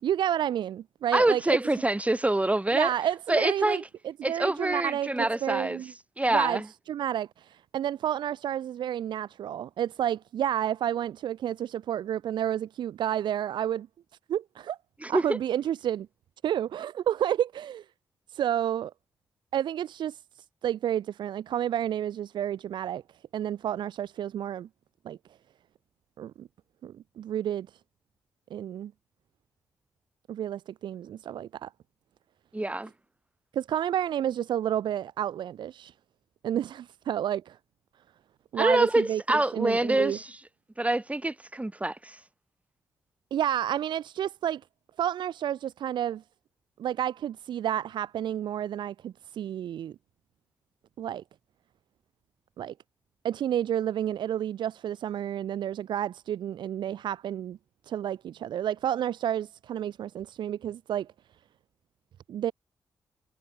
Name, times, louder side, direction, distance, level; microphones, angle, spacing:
voice 1, 0.0-1.6 2.7-3.8 4.3-5.9 6.3-6.6 6.9-13.9 14.3-14.8 15.1-16.1 16.4-17.8 18.3-18.9 19.5-20.2 20.6-23.0 23.3-24.7 25.0-25.2 26.2-26.5 26.8-27.7 28.5-28.9 30.3-31.7 33.5-35.9 36.4-37.6 38.5-40.2 43.3-44.6 45.0-46.2 46.8-49.9 51.0-51.2 52.6-52.7 53.2-57.6 57.9-61.1 62.3-62.5, right 10 dB, 85° right, 6.5 m, -30 dB
voice 2, 1.1-2.9 3.3-3.8 4.2-5.8 6.2-6.7 15.0-15.4 32.5-32.9 38.6-40.3 40.8-42.2, right 1 dB, 15° right, 5.3 m, -26 dB
cardioid pair, 55°, 8 cm